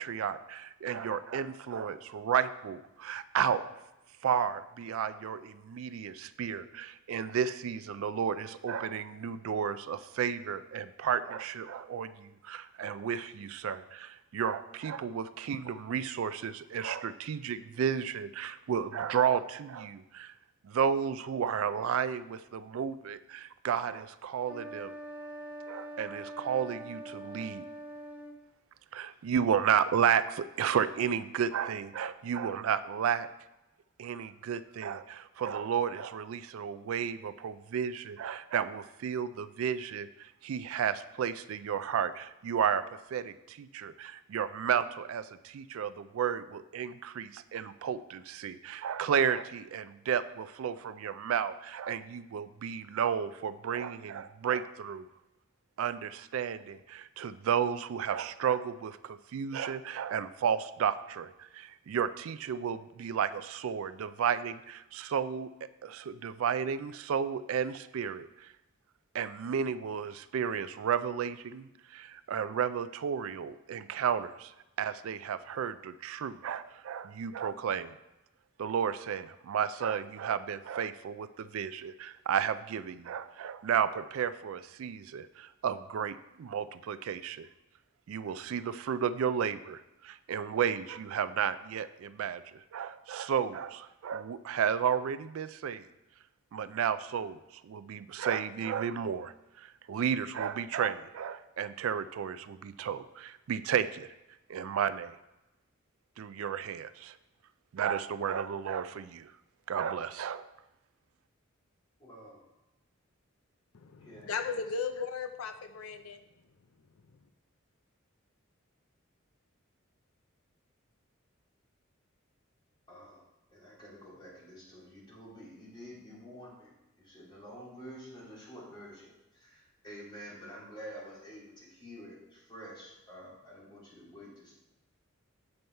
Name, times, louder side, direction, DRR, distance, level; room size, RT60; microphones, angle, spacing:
voice 1, 0.0-3.6 4.2-20.3 20.6-24.9 25.7-27.7 28.9-33.3 34.0-42.8 43.1-55.1 55.8-65.5 65.8-68.5 69.1-74.5 74.8-77.9 78.6-87.5 88.1-95.8 96.5-97.4 97.6-104.1 104.5-105.2 106.2-107.2 107.7-109.3 109.7-110.4, right 8 dB, 75° right, 13 dB, 0.3 m, -32 dB
sound 1, 24.4-28.4, right 1 dB, 10° right, 0.8 m, -44 dB
voice 2, 112.0-112.4 114.0-114.3 114.7-114.8 122.9-123.2 123.5-134.5, equal, 20° left, -6 dB, 2.7 m, -49 dB
voice 3, 113.8-116.2, left 5 dB, 85° left, 9 dB, 0.5 m, -36 dB
7.9 x 5.4 x 4.4 m, 0.94 s
head